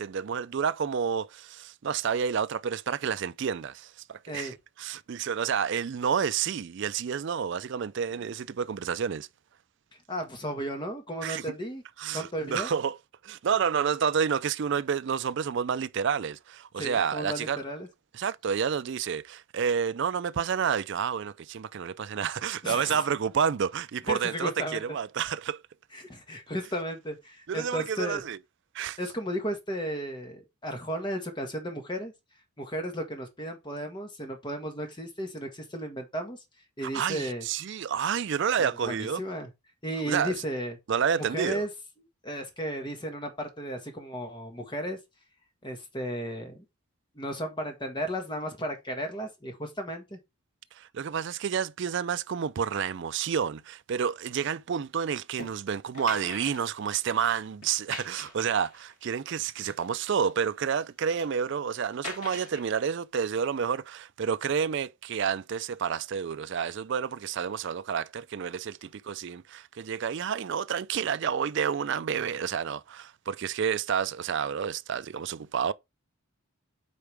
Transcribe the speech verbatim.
entender mujer. Dura como... No, está bien, y la otra, pero es para que las entiendas. Es para que... Ey. Dicción, o sea, el no es sí y el sí es no, básicamente en ese tipo de conversaciones. Ah, pues obvio, ¿no? ¿Cómo no entendí? ¿Cuánto el video? No, no, no, no, no es tanto, sino que es que uno, los hombres somos más literales. O Sí, sea, somos la más chica, literales. exacto, ella nos dice, eh, no, no me pasa nada. Y yo, ah, bueno, qué chimba que no le pase nada. No me estaba preocupando. Y por dentro te quiere Justamente, matar. justamente. Yo no sé por qué son Entonces, así. es como dijo este Arjona en su canción de Mujeres. Mujeres, lo que nos piden podemos, si no podemos no existe y si no existe lo inventamos. Y Ay, dice, sí, ay, yo no la había cogido. buenísima. O Y sea, dice, no la había entendido. mujeres, es que dice en una parte de así como mujeres, este, no son para entenderlas, nada más para quererlas. Y justamente, Lo que pasa es que ellas piensan más como por la emoción, pero llega el punto en el que nos ven como adivinos, como este man. O sea, quieren que, que sepamos todo, pero crea- créeme, bro. O sea, no sé cómo vaya a terminar eso, te deseo lo mejor, pero créeme que antes te paraste duro. O sea, eso es bueno porque estás demostrando carácter, que no eres el típico sim que llega y, ay, no, tranquila, ya voy de una bebé. O sea, no, porque es que estás, o sea, bro, estás, digamos, ocupado.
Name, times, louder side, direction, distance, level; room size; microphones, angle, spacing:
voice 1, 0.0-9.3 11.2-11.4 12.0-13.0 13.2-17.6 18.2-25.6 27.5-28.4 28.7-29.0 36.9-39.2 40.1-40.3 40.9-41.6 50.8-75.7, right 7 dB, 55° right, 0.4 m, -29 dB
voice 2, 10.1-11.8 12.1-12.7 16.8-17.9 22.6-23.0 24.1-24.8 25.9-28.2 29.0-32.1 32.6-36.4 36.8-37.4 38.6-39.5 39.8-40.8 41.2-41.7 42.2-45.0 45.6-46.6 47.1-50.2, equal, 20° left, 1.5 m, -34 dB
sound 1, 55.4-55.5 55.9-57.3 57.6-58.9 59.4-60.5 60.9-61.3 62.0-62.6, left 3 dB, 80° left, 2.1 m, -42 dB
8.3 x 4.7 x 3.4 m
head